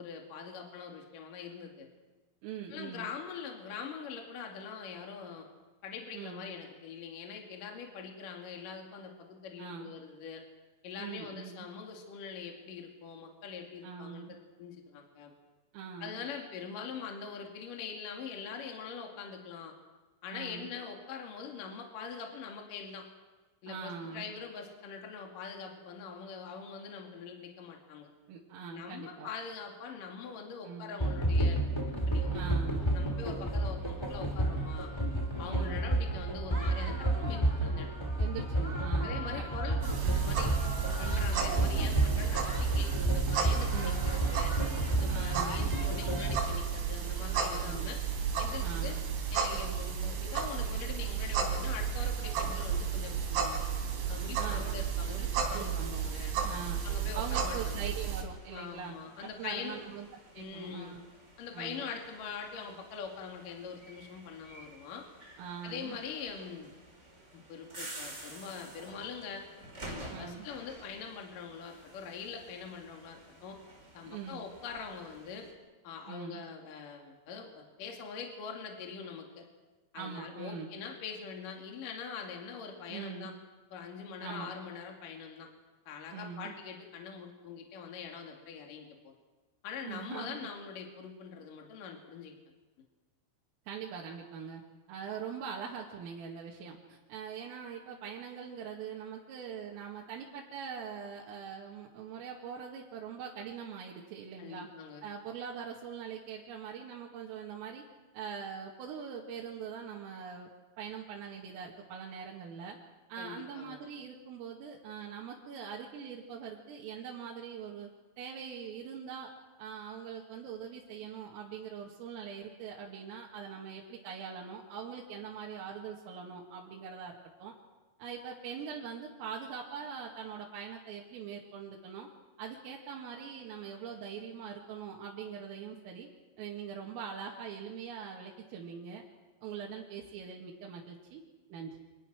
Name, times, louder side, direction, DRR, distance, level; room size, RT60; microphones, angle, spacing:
voice 1, 0.0-1.9 2.7-5.5 5.8-10.4 10.8-14.3 14.6-15.3 16.0-19.7 20.2-23.1 23.6-28.1 28.7-31.6 32.1-34.9 35.4-38.1 39.0-40.5 40.8-44.5 45.0-48.0 48.4-49.0 49.3-53.7 54.1-56.3 56.8-57.8 58.5-59.8 60.3-60.9 61.4-65.0 65.6-66.7 67.5-69.4 69.9-73.6 73.9-75.5 75.8-79.4 79.9-83.3 83.7-85.5 85.8-89.1 89.6-92.4 104.4-105.0 113.2-113.8, left 6 dB, 50° left, 2 dB, 3.5 m, -43 dB
voice 2, 2.4-3.1 6.1-6.5 9.6-10.0 11.0-11.7 13.8-14.4 15.7-16.3 20.3-20.7 23.7-24.3 28.3-29.3 30.6-31.0 32.3-32.8 35.4-35.8 38.2-39.5 41.0-41.4 43.7-44.0 45.1-45.8 47.6-48.0 48.6-49.0 54.4-54.7 55.5-56.0 56.4-56.8 57.1-60.1 60.3-61.1 61.5-61.9 65.4-66.0 70.1-70.5 74.0-74.5 76.1-76.5 79.9-80.7 82.9-83.3 84.2-84.5 86.1-86.6 89.8-90.5 93.7-94.6 94.9-104.7 105.0-107.8 108.1-110.5 110.8-112.8 113.1-117.9 118.2-119.3 119.6-127.5 128.0-132.1 132.4-136.1 136.4-139.0 139.4-141.2 141.5-141.8, right 7 dB, 80° right, -3 dB, 4.8 m, -42 dB
sound 1, 31.0-46.4, right 1 dB, 10° left, 1.2 m, -31 dB
sound 2, 39.8-58.2, right 7 dB, 65° right, 5.7 m, -33 dB
sound 3, 57.2-75.5, right 1 dB, 15° right, 4.1 m, -51 dB
29.5 x 26.0 x 6.3 m, 1.2 s
omnidirectional pair, 5.9 m